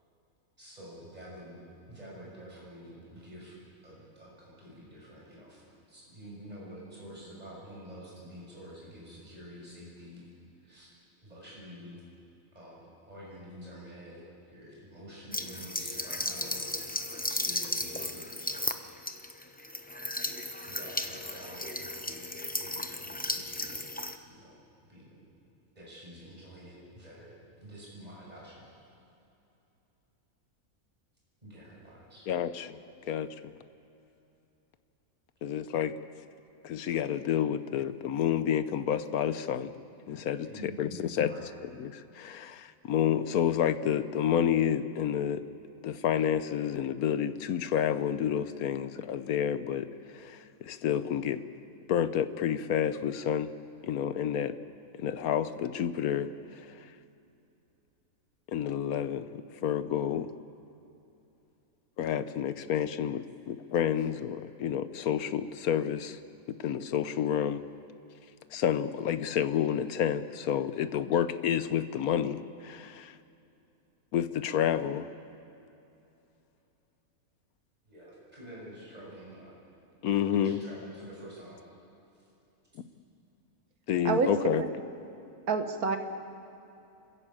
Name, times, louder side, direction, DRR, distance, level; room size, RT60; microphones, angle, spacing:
voice 1, 0.6-1.6 1.9-3.6 3.8-10.3 10.6-10.9 11.2-12.0 12.5-18.7 20.6-22.3 22.6-23.9 24.3-24.5 24.9-25.2 25.7-28.7 31.4-32.3 40.4-41.6 64.0-64.1 77.9-79.5 80.1-81.6, equal, 25° right, -5 dB, 6.5 m, -48 dB
sound 1, 15.3-24.2, left 1 dB, 10° left, 0.6 m, -35 dB
voice 2, 32.3-32.8 33.1-33.5 35.4-36.0 36.6-39.7 40.1-41.3 41.8-45.4 45.8-49.9 50.1-51.4 51.9-53.5 53.8-54.5 55.0-56.3 56.6-56.8 58.5-60.3 62.0-66.2 66.5-67.6 68.5-73.1 74.1-75.1 80.0-80.6 83.9-84.6, left 9 dB, 80° left, 12 dB, 1.3 m, -29 dB
voice 3, 84.0-84.7 85.5-86.0, right 4 dB, 85° right, 6 dB, 1.9 m, -28 dB
30.0 x 14.5 x 8.8 m, 2.8 s
omnidirectional pair, 1.5 m